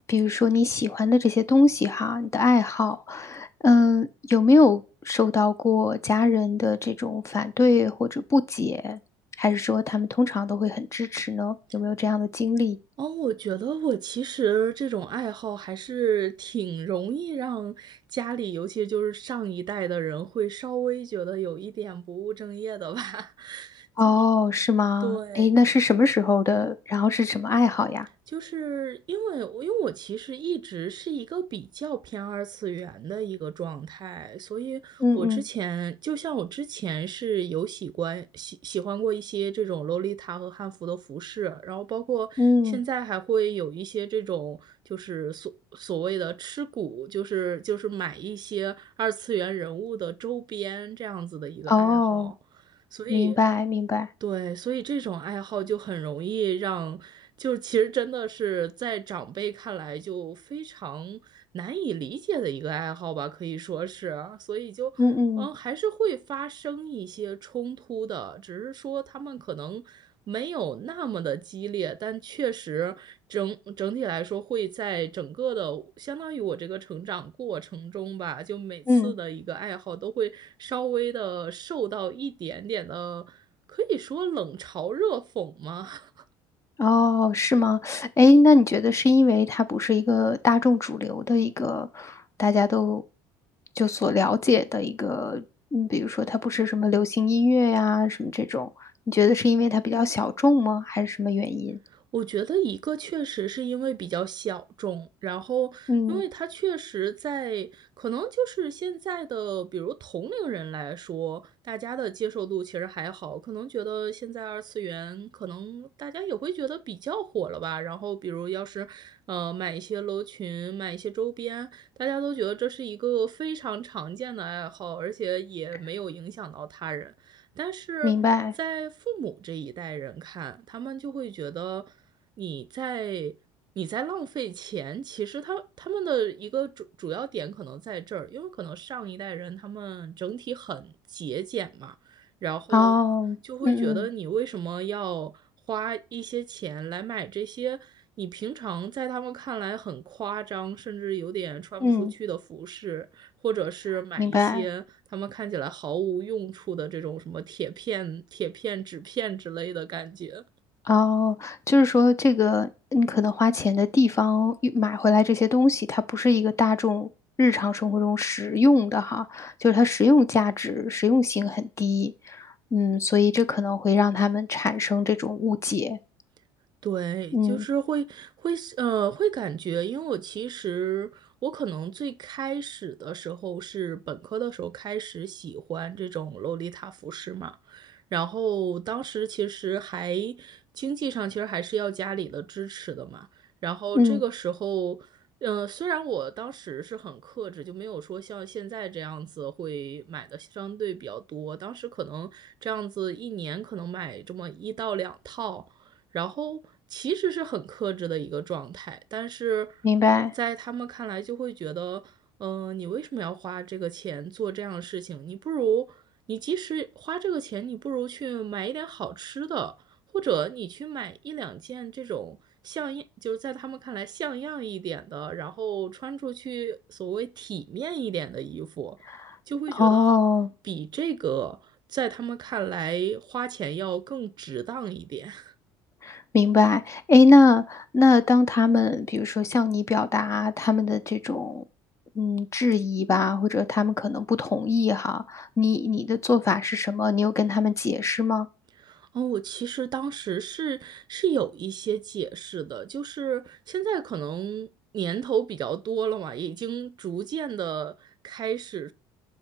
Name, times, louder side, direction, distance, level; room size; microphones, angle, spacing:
voice 1, 0.1-9.0 9.4-12.8 24.0-28.1 35.0-35.4 42.4-42.8 51.7-52.3 53.1-54.1 65.0-65.5 78.9-79.1 86.8-93.0 93.8-95.4 95.7-101.8 105.9-106.2 128.0-128.5 142.7-143.4 143.6-144.1 151.8-152.1 154.2-154.7 160.9-167.1 167.4-176.0 177.3-177.6 193.9-194.2 209.8-210.3 229.8-230.5 236.0-241.6 242.2-248.5, left 4 dB, 25° left, 0.6 m, -22 dB
voice 2, 13.0-24.1 25.0-25.5 28.3-52.4 52.9-53.4 54.2-65.0 65.4-83.4 83.7-86.1 101.9-128.1 128.6-131.9 132.4-133.4 133.8-143.0 143.4-145.3 145.7-154.8 155.1-160.4 176.8-193.3 193.6-195.1 195.4-205.7 206.1-209.8 210.4-212.1 212.4-216.0 216.3-219.8 220.1-222.4 222.6-229.0 229.5-230.2 230.6-231.6 231.9-235.5 248.9-258.9, right 9 dB, 40° right, 0.5 m, -31 dB
7.1 x 2.9 x 5.9 m
supercardioid pair, 105°, 11 cm